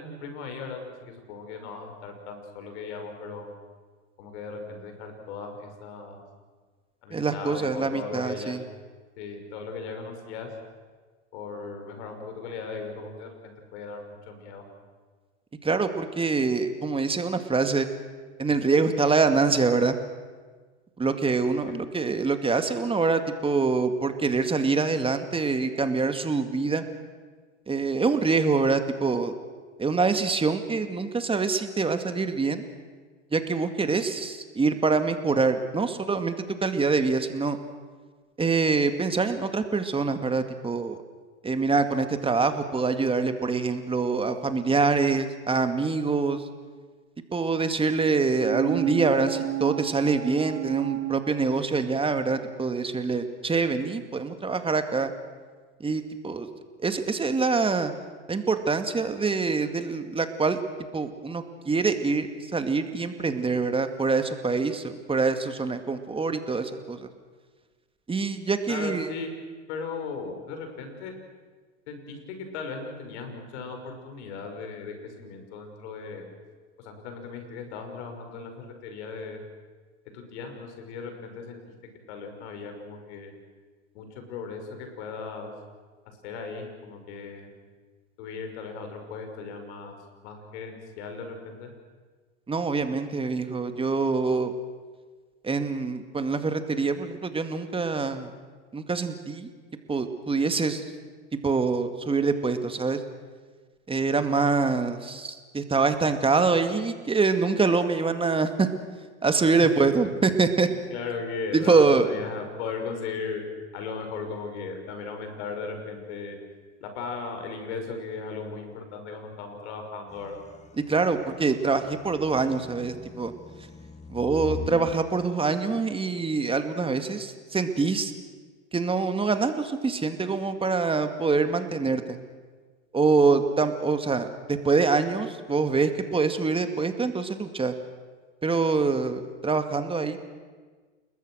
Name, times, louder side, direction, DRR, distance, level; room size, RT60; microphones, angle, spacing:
voice 1, 0.0-3.5 4.2-6.2 7.0-8.6 9.2-10.5 11.3-14.6 68.7-69.3 69.7-71.1 71.9-76.3 76.8-79.4 80.1-81.6 82.1-83.3 83.9-85.5 86.2-87.5 88.2-90.0 90.2-91.7 109.6-109.7 110.7-113.4 113.7-116.4 116.8-120.4, left 4 dB, 65° left, 5 dB, 5.8 m, -37 dB
voice 2, 7.1-8.6 15.6-17.9 18.4-20.0 21.0-26.8 27.7-29.3 29.8-32.6 33.3-36.3 36.6-37.6 38.4-41.0 41.4-46.4 47.3-55.1 55.8-56.5 56.8-57.9 58.3-60.6 60.9-62.3 62.5-67.1 68.1-69.1 92.5-94.5 95.4-98.3 98.7-99.5 99.9-100.9 101.4-103.0 103.9-108.7 109.2-110.7 111.5-112.1 120.8-123.3 124.1-128.1 128.7-132.2 132.9-137.7 138.4-140.2, right 4 dB, 15° right, 8 dB, 2.1 m, -25 dB
sound 1, 48.4-52.2 52.5-52.6, right 22 dB, 40° right, 0.8 m, -32 dB
sound 2, 120.1-125.0, left 6 dB, 20° left, 1.2 m, -42 dB
29.5 x 21.0 x 6.4 m, 1.5 s
hypercardioid pair, 95°, 37 cm